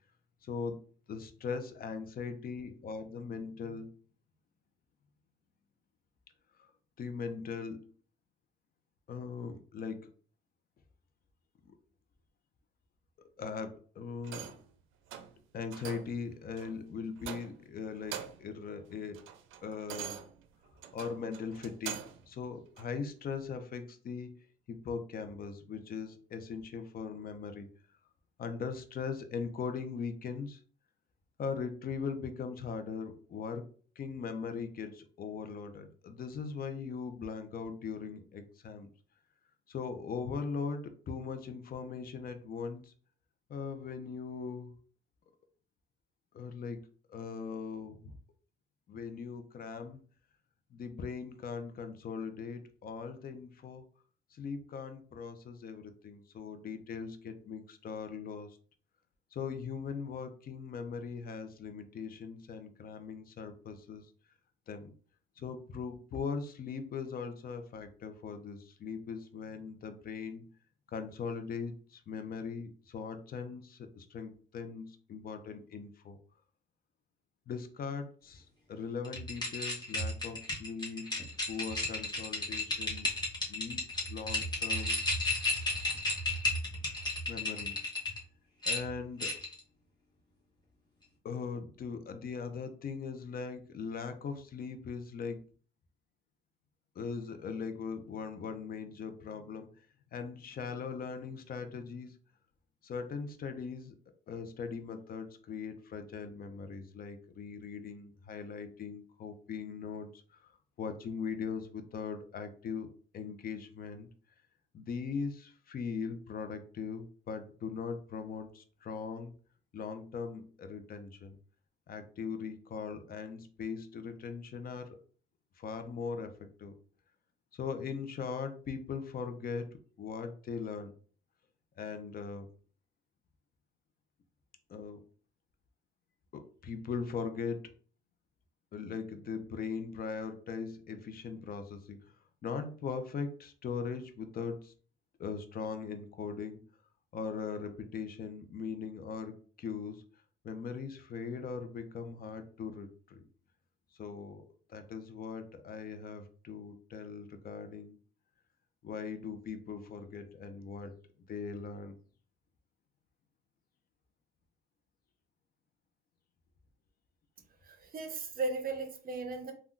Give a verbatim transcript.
So the stress, anxiety, or the mental, the mental, uh, like uh, uh, anxiety uh, will be uh, like ir- uh, uh, or mental fatigue. So high stress affects the hippocampus, which is essential for memory. Under stress, encoding weakens, a retrieval becomes harder, working memory gets overloaded. This is why you blank out during exams. So overload too much information at once uh, when you uh, like uh, when you cram, the brain can't consolidate all the info, sleep can't process everything, so details get mixed or lost. So human working memory has limitations and cramming surpasses them. So pro- poor sleep is also a factor for this. Sleep is when the brain consolidates memory, sorts and s- strengthens important info, discards relevant details. Lack of sleep, poor consolidation, weak long-term memory. And uh, the the other thing is like lack of sleep is like is uh, like o- one one major problem. And shallow learning strategies. Certain studies, uh, study methods create fragile memories like rereading, highlighting, copying notes, watching videos without active engagement. These feel productive but do not promote strong long term retention. Active recall and spaced retention are far more effective. So, in short, people forget what they learn, and uh, uh, people forget, like the brain prioritize efficient processing, not perfect storage without uh, strong encoding or uh, repetition, meaning or cues. Memories fade or become hard to retrieve. So that is what I have to tell regarding why do people forget and what they learn. Yes, very well explained. And the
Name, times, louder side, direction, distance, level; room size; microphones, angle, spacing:
voice 1, 0.4-0.8 1.1-3.9 7.0-7.9 9.1-10.1 13.4-14.5 15.5-19.2 19.6-20.2 20.9-27.7 28.4-30.6 31.4-33.7 34.0-38.9 39.7-42.9 43.5-44.8 46.3-48.2 48.9-50.0 50.7-53.8 54.3-58.6 59.3-64.1 64.7-64.9 65.4-70.5 70.9-76.2 77.5-81.1 81.5-83.1 83.5-85.0 87.3-87.8 88.7-89.4 91.2-95.4 97.0-99.7 100.1-102.2 102.8-104.0 104.3-110.4 110.8-112.9 113.1-114.1 114.7-119.3 119.7-121.4 121.9-125.0 125.6-126.7 127.5-130.9 131.8-132.5 134.7-135.0 136.3-137.7 138.7-142.0 142.4-144.7 145.2-146.7 147.1-150.0 150.4-153.3 154.0-158.0 158.8-161.0 161.3-161.9, left 5 dB, 50° left, 0.5 m, -40 dB
sound 1, 14.2-14.7 15.1-15.4 15.7-16.2 16.6-16.7 17.2-17.7 18.0-18.5 18.9-22.3 22.8-22.9, right 9 dB, 90° right, 0.4 m, -44 dB
sound 2, 79.0-88.2 88.6-89.6, left 2 dB, 20° left, 1.1 m, -33 dB
voice 2, 167.6-169.5, right 3 dB, 45° right, 0.6 m, -36 dB
3.5 x 2.2 x 2.5 m
cardioid pair, 90°, 20 cm